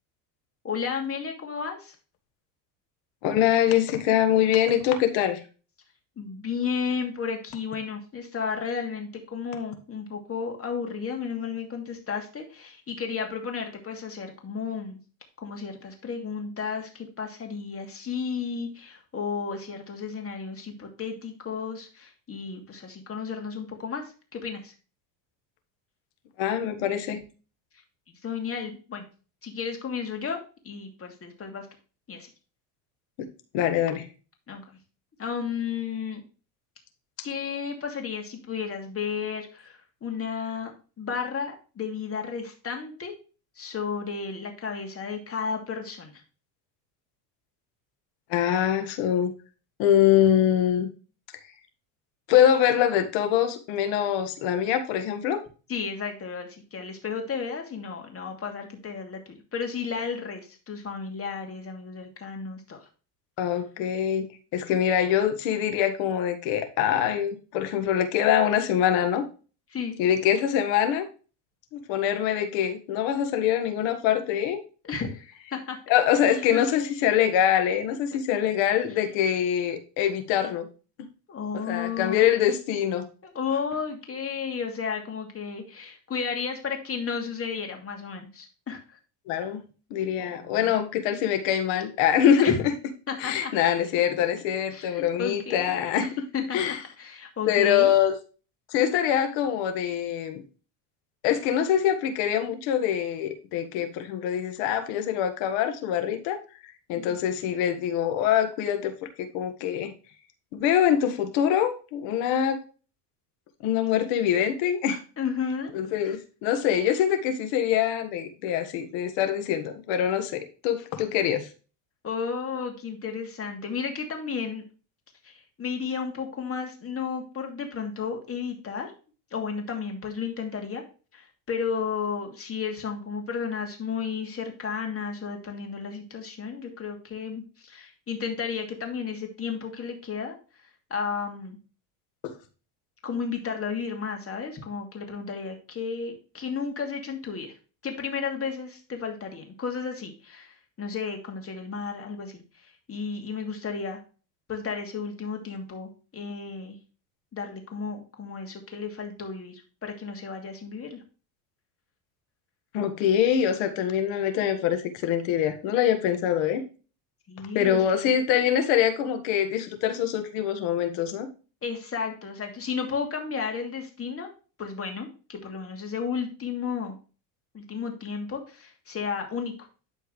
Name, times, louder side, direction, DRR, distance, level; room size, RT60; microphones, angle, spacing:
voice 1, 0.6-2.0 6.2-15.0 15.4-24.7 28.1-29.1 29.4-31.7 32.1-32.3 34.5-34.6 35.2-36.2 37.2-40.7 41.0-43.2 43.6-46.2 55.7-62.9 69.7-70.0 74.8-75.2 75.5-75.8 76.3-76.9 78.1-78.2 78.9-79.0 81.3-82.3 83.2-89.0 90.2-90.9 92.4-92.6 93.1-93.5 94.7-97.9 106.9-107.0 115.2-115.7 122.0-124.6 125.2-128.9 129.3-130.8 131.1-140.4 140.9-141.6 143.0-147.5 147.8-154.0 154.5-156.8 157.3-161.0 167.3-168.4 171.6-174.3 174.6-177.0 177.5-179.5, left 6 dB, 30° left, 3 dB, 2.6 m, -33 dB
voice 2, 3.2-5.4 26.4-27.2 33.2-33.3 33.5-34.0 48.3-49.3 49.8-50.9 52.3-55.4 63.4-69.2 70.0-71.1 71.7-74.6 75.9-80.7 81.5-83.1 89.3-89.6 89.9-92.7 93.2-96.1 96.5-96.8 97.5-98.1 98.7-100.4 101.2-106.4 106.9-109.9 110.5-112.6 113.6-115.0 115.7-121.5 142.2-142.3 162.7-166.6 167.5-171.3, left 10 dB, 65° left, 7 dB, 1.7 m, -24 dB
12.0 x 4.5 x 3.2 m, 0.34 s
supercardioid pair, 110°, 47 cm